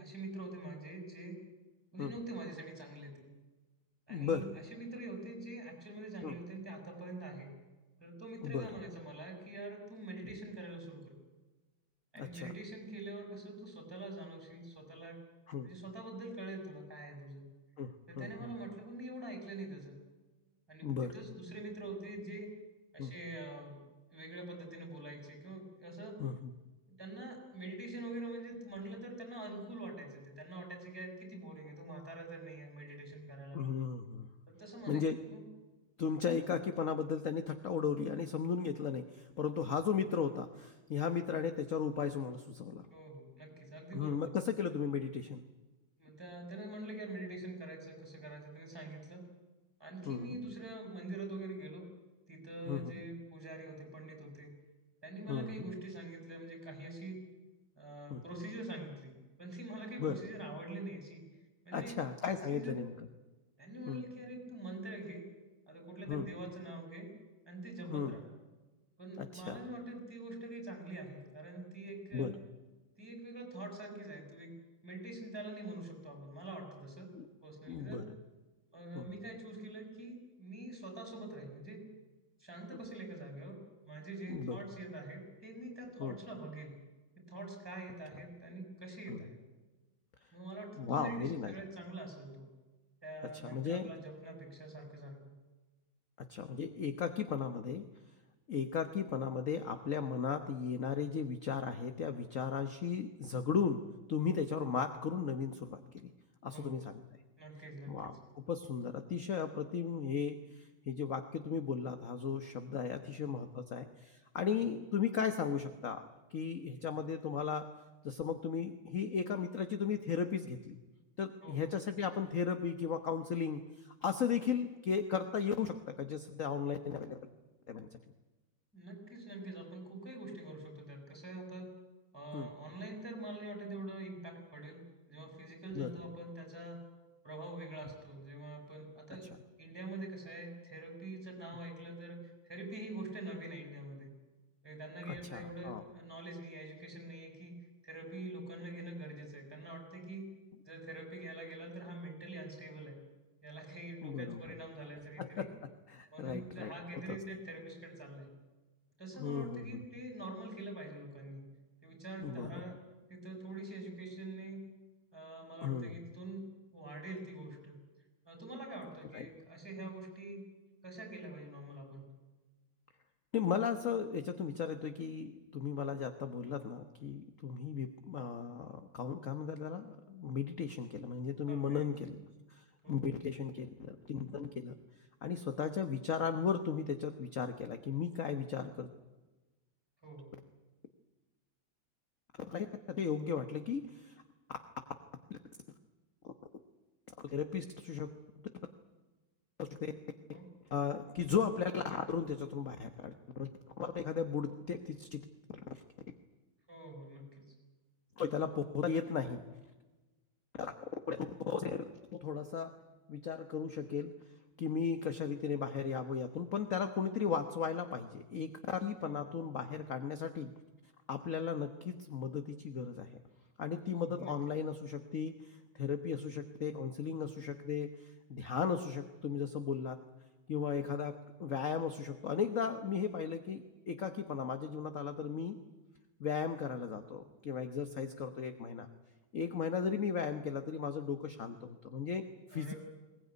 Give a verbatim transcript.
असे मित्र होते माझे जे म्हणजे हं. नव्हते माझ्यासाठी चांगले ते. आणि बरं. असे मित्रही होते जे ॲक्चुअलमध्ये हं. चांगले होते आणि ते आतापर्यंत आहे. तर तो मित्र काय बरं. म्हणायचा मला, की "यार तू हं. मेडिटेशन करायला सुरू कर." आणि अच्छा. मेडिटेशन केल्यावर कसं तू स्वतःला जाणवशील, स्वतःला हं. म्हणजे स्वतःबद्दल कळेल तुला काय आहे तुझं. हं, तर हं, त्याने हं. मला म्हटलं, पण मी एवढं ऐकलं नाही त्याचं. आणि बरं. तिथंच दुसरे मित्र होते जे हं. असे अ, वेगळ्या पद्धतीने बोलायचे किंवा असं हं, हं. त्यांना मेडिटेशन वगैरे म्हणजे म्हटलं तर त्यांना अनकूल वाटायचं ते. त्यांना वाटायचं की यार किती बोरिंग आहे. तू म्हातारा तर नाही आहे मेडिटेशन करायला हं, लावणार. हं, हं. तर तसं म्हणजे म्हणायचे. मग तुमच्या एकाकीपणाबद्दल त्यांनी थट्टा उडवली आणि समजून घेतलं नाही. परंतु हा जो मित्र होता, ह्या मित्राने त्याच्यावर उपाय तुम्हाला सुचवला. हो, हो. नक्कीच. अगदी हं, मग बरोबर. कसं केलं तुम्ही मेडिटेशन? मग त्या त्यानं म्हटलं की यार मेडिटेशन करायचं, कसं करायचं त्याने सांगितलं. आणखी हं, मी हं. दुसऱ्या मंदिरात वगैरे गेलो. हं, तिथं हं. जे पुजारी होते, पंडित होते, त्यांनी मला हं, काही हं. गोष्टी सांगितल्या म्हणजे काही अशी अ, हं. प्रोसिजर सांगितली. पण ती मला काही बरं. प्रोसिजर आवडली नाही अशी. म्हणजे अच्छा, काय सांगितलं प्रोसिजर नेमकं? त्यांनी हं. म्हटलं की "अरे तू मंत्र घे, आता कुठल्यातरी हं. देवाचं नाव घे आणि ते जपत हं. राहा." पण अच्छा. मला नाही वाटत ती गोष्ट काही चांगली आहे. कारण ती एक अ, बरं. ती एक वेगळं थॉट सारखीच आहे. तू एक मेडिटेशन त्याला नाही म्हणू शकतो आपण. मला वाटतं तसं पर्सनली तर बरं. अ, हं. मी काय चूज केलं की मी स्वतःसोबत राहील. म्हणजे शांत हं. बसेल एका जागेवर. माझे जे बरं. थॉट्स येत आहेत, ते मी त्या हं. थॉट्सला बघेल. ते थॉट्स का येत अच्छा. आहेत आणि कसे हं. येत आहेत. मग मला वाटतं तो वॉव! Very meditation nice. सगळ्यात चांगला असेल तो. त्या अच्छा, म्हणजे मंत्राला जपण्यापेक्षा सारखं-सारखं. अच्छा, म्हणजे एकाकीपणामध्ये एकाकीपणामध्ये आपल्या मनात येणारे जे विचार आहेत, त्या विचारांशी झगडून तुम्ही त्याच्यावर मात करून नवीन सुरुवात केली, असं तुम्ही हो. सांगताय. नक्कीच, वॉव! नक्कीच. खूपच सुंदर. अतिशय अप्रतिम हे हे जे वाक्य तुम्ही बोललात, हा जो शब्द आहे अतिशय महत्त्वाचा आहे. आणि तुम्ही काय सांगू शकता, की ह्याच्यामध्ये तुम्हाला जसं मग तुम्ही ही एका मित्राची तुम्ही थेरपीच घेतली. तर हो, हो. ह्याच्यासाठी आपण थेरपी किंवा काउन्सिलिंग असं देखील के करता येऊ शकतं का, जे सध्या ऑनलाईन अवेलेबल आहे त्यांच्यासाठी? नक्कीच, नक्कीच. आपण खूप काही गोष्टी करू शकतो त्यात. कसं आहे आता अ, हं, ऑनलाईन तर मला नाही वाटत एवढं इम्पॅक्ट पडेल. जेव्हा फिजिकल बरं. जातो आपण त्याचा प्रभाव वेगळा असतो. जेव्हा आपण आता अच्छा. इंडियामध्ये कसं आहे थेरपीचं नाव ऐकलं तर थेरपी ही गोष्ट नवीन आहे इंडियामध्ये. तर त्यांना काही आता अच्छा. हां. एवढं नॉलेज नाही आहे, एज्युकेशन नाही आहे, की थेरपी लोकांना घेणं गरजेचं आहे. त्यांना वाटतं, की जर थेरपी घ्यायला गेलाल तर हा मेंटली अनस्टेबल आहे. याला काही डोक्याचा बरोबर. परिणाम झालाय काहीतरी म्हणून राइट, तर हा राइट. काहीतरी होतंच. त्या थेरपिस्टकडे चाललाय. तसं मला हं, वाटतं, हं, की हं. ते नॉर्मल केलं पाहिजे लोकांनी. ते विचारधारा बरोबर. तिथं थोडीशी एज्युकेशनने अ, मला वाटतं, हं. की तिथून वाढेल ती गोष्ट. अ, तुम्हाला काय वाटतं, की राइट. एक अशा ह्या गोष्टी कशा केल्या पाहिजे नॉर्मल आपण? नाही मला असं याच्यातून विचार येतोय, की तुम्ही मला जे आता बोललात ना, की तुम्ही विप अ, काऊन काय म्हणतात त्याला? मेडिटेशन केलं म्हणजे तुम्ही हां, मनन केलं. मेडिटेशन. हो, हो. मेडिटेशन केलं, चिंतन केलं आणि स्वतःच्या विचारांवर तुम्ही त्याच्यात विचार केला, की मी काय विचार करतो हो. ते योग्य वाटलं, की थेरपिस्ट असू शकतो, हो. अ, की जो आपल्याला हादरून त्याच्यातून बाहेर काढेल. म्हणजे तुम्हाला एखाद्या बुडत्या व्यक्तीची हो, हो. नक्कीच. त्याला पोहता येत नाही. तो थोडासा विचार करू शकेल, की मी कशा रीतीने बाहेर यावं यातून. पण त्याला कोणीतरी वाचवायला पाहिजे. एकाकीपणातून बाहेर काढण्यासाठी आपल्याला नक्कीच मदतीची गरज आहे आणि ती मदत नक्कीच. ऑनलाईन असू शकते, थेरपी असू शकते, काउन्सिलिंग असू शकते, ध्यान असू शकतं तुम्ही जसं बोललात किंवा एखादा व्यायाम असू शकतो. अनेकदा मी हे पाहिलं, की एकाकीपणा माझ्या जीवनात आला तर मी व्यायाम करायला जातो किंवा एक्सरसाइज करतो एक महिना. एक महिना जरी मी व्यायाम केला तरी माझं डोकं शांत होतं. म्हणजे अरे वाह!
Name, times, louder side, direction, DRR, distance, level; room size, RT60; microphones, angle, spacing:
voice 1, 0.0-1.4 1.9-3.3 4.1-7.5 8.0-11.1 12.1-15.2 15.6-17.4 18.1-20.0 20.7-22.5 22.9-23.8 24.1-26.2 26.9-33.7 34.5-35.0 35.3-35.4 36.2-36.4 42.9-44.4 46.0-49.3 49.8-51.8 52.3-54.5 55.0-57.2 57.8-61.2 61.6-62.0 62.3-62.8 63.6-65.2 65.7-67.1 67.5-68.3 69.0-72.4 73.0-74.5 74.8-77.1 77.4-78.0 78.7-81.9 82.4-83.6 83.8-86.8 87.2-89.4 90.3-92.5 93.0-95.3 106.5-106.8 107.4-108.2 114.6-114.7 121.4-121.7 128.7-131.7 132.1-134.8 135.1-136.8 137.2-139.3 139.6-144.1 144.6-147.6 147.8-150.3 150.6-153.0 153.4-155.5 156.1-158.3 159.0-161.5 161.8-162.8 163.1-164.7 165.1-167.8 168.2-170.5 170.8-172.1 181.5-182.2 182.8-183.0 190.0-190.4 200.3-200.5 206.7-207.5 219.0-219.3 223.9-224.4 242.5-242.8, right 2 dB, 10° right, 3 dB, 6.6 m, -45 dB
voice 2, 4.1-4.4 6.2-6.3 8.4-8.7 12.2-12.5 15.5-15.7 17.8-18.5 20.8-21.1 23.0-23.1 26.2-26.5 33.5-34.3 34.9-35.2 36.0-42.9 43.9-45.4 50.1-50.4 52.7-52.8 55.3-55.6 58.1-58.2 60.0-60.1 61.7-62.9 63.9-64.0 66.1-66.3 67.9-68.2 69.2-69.6 72.1-72.3 77.1-77.3 77.7-78.0 78.9-79.1 84.3-84.6 86.0-86.2 89.1-89.2 90.8-91.5 93.4-93.8 96.3-97.9 98.5-106.1 106.4-106.9 107.9-116.1 116.3-117.7 118.0-120.7 121.2-127.2 127.7-127.9 132.3-132.5 135.7-135.9 145.1-145.8 154.0-154.4 155.2-155.5 155.9-156.7 157.1-157.2 159.2-159.8 162.2-162.6 165.6-166.0 169.1-169.3 173.3-182.2 182.5-184.8 185.2-188.9 192.5-194.2 195.3-195.4 197.2-198.1 198.4-198.5 199.6-199.9 200.7-203.5 203.8-205.2 208.2-209.4 210.6-210.7 211.1-211.8 212.1-212.7 213.1-214.2 214.6-220.5 221.1-223.2 223.6-230.0 230.5-235.6 236.2-238.9 239.3-242.7, left 7 dB, 45° left, 9 dB, 1.2 m, -36 dB
21.5 x 19.5 x 9.3 m, 1.2 s
omnidirectional pair, 2.2 m